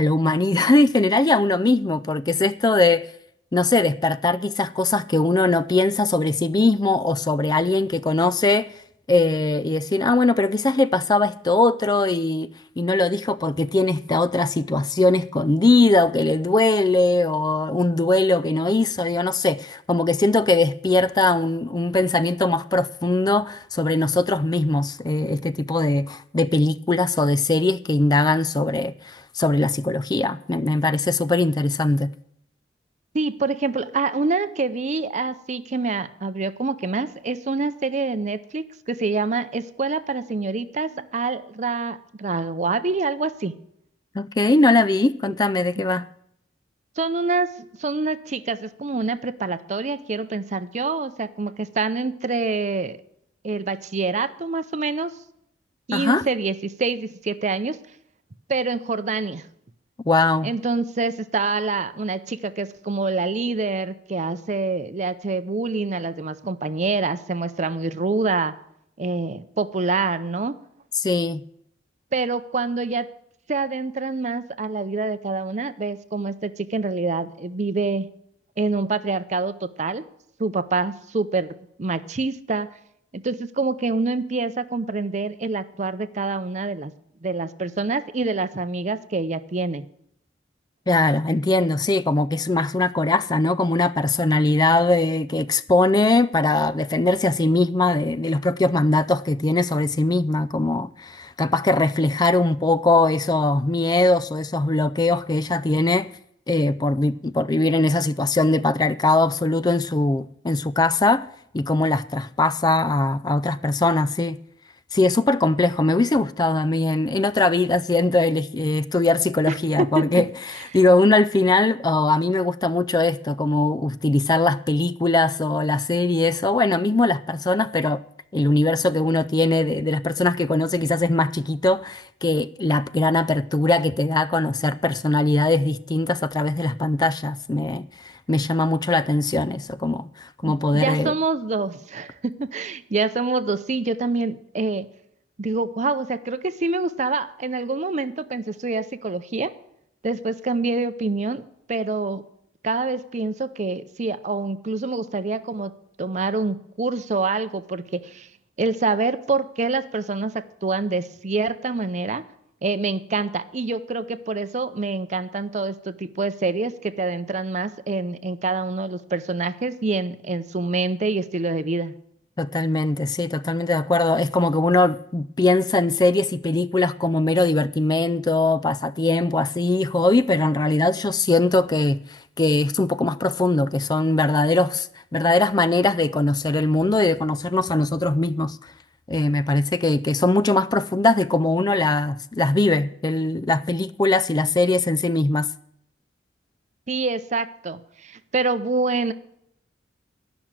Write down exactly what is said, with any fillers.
a la humanidad en general y a uno mismo, porque es esto de, no sé, despertar quizás cosas que uno no piensa sobre sí mismo o sobre alguien que conoce, eh, y decir, ah, bueno, pero quizás le pasaba esto otro y, y no lo dijo porque tiene esta otra situación escondida o que le duele o un duelo que no hizo, digo, no sé, como que siento que despierta un, un pensamiento más profundo sobre nosotros mismos, eh, este tipo de, de películas o de series que indagan sobre, sobre la psicología. Me, me parece súper interesante. Sí, por ejemplo, ah, una que vi así que me a- abrió como que más es una serie de Netflix que se llama Escuela para Señoritas Al Ra Rawabi, algo así. Ok, no la vi, contame de qué va. Son unas, son unas chicas, es como una preparatoria, quiero pensar yo, o sea, como que están entre el bachillerato más o menos, quince, Ajá, dieciséis, diecisiete años, pero en Jordania. wow, Entonces estaba la, una chica que es como la líder, que hace, le hace bullying a las demás compañeras, se muestra muy ruda, eh, popular, ¿no? sí, Pero cuando ya se adentran más a la vida de cada una, ves como esta chica en realidad eh, vive en un patriarcado total, su papá súper machista, entonces como que uno empieza a comprender el actuar de cada una de las, de las personas y de las amigas que ella tiene. claro, entiendo, sí, como que es más una coraza, ¿no? Como una personalidad eh, que expone para defenderse a sí misma de, de los propios mandatos que tiene sobre sí misma, como capaz que reflejar un poco esos miedos o esos bloqueos que ella tiene eh, por, vi- por vivir en esa situación de patriarcado absoluto en su, en su casa y cómo las traspasa a, a otras personas, sí. Sí, es súper complejo. Me hubiese gustado a mí en, en otra vida, siento, ele- eh, estudiar psicología, porque digo, uno al final, o a mí me gusta mucho esto, como utilizar las películas o las series, o bueno, mismo las personas, pero el universo que uno tiene de, de las personas que conoce quizás es más chiquito que la gran apertura que te da a conocer personalidades distintas a través de las pantallas. Me, me llama mucho la atención eso, como, como poder... Ya eh, somos dos, ya somos dos. Sí, yo también eh, digo, wow, o sea, creo que sí me gustaba. En algún momento pensé estudiar psicología, después cambié de opinión, pero cada vez pienso que sí, o incluso me gustaría como tomar un curso o algo, porque el saber por qué las personas actúan de cierta manera eh, me encanta. Y yo creo que por eso me encantan todo este tipo de series que te adentran más en, en cada uno de los personajes y en, en su mente y estilo de vida. Totalmente, sí, totalmente de acuerdo. Es como que uno piensa en series y películas como mero divertimento, pasatiempo, así, hobby, pero en realidad yo siento que, que es un poco más profundo, que son verdaderos, verdaderas maneras de conocer el mundo y de conocernos a nosotros mismos. Eh, me parece que, que son mucho más profundas de cómo uno las, las vive, el- las películas y las series en sí mismas. Sí, exacto. Pero bueno.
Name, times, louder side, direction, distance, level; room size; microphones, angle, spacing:
voice 1, 0.0-3.1 3.5-8.7 9.1-12.5 12.8-32.1 44.1-46.1 55.9-56.2 60.1-60.5 71.0-71.4 90.9-106.1 106.5-111.3 111.5-114.4 114.9-128.0 128.3-141.1 172.4-188.7 189.1-195.5, left 2 dB, 20° left, 0.4 m, -21 dB
voice 2, 33.1-43.5 45.2-45.3 47.0-47.5 47.8-53.0 53.4-55.1 55.9-57.8 58.5-59.4 60.4-68.5 69.0-70.6 72.1-73.1 73.5-78.1 78.6-80.0 80.4-81.5 81.8-82.7 83.1-86.9 87.2-89.8 119.5-120.2 140.4-144.9 145.4-149.5 150.0-152.2 152.6-155.7 156.0-158.3 158.6-162.2 162.6-171.9 196.9-199.1, right 3 dB, 40° right, 0.6 m, -26 dB
12.0 x 6.1 x 8.8 m
head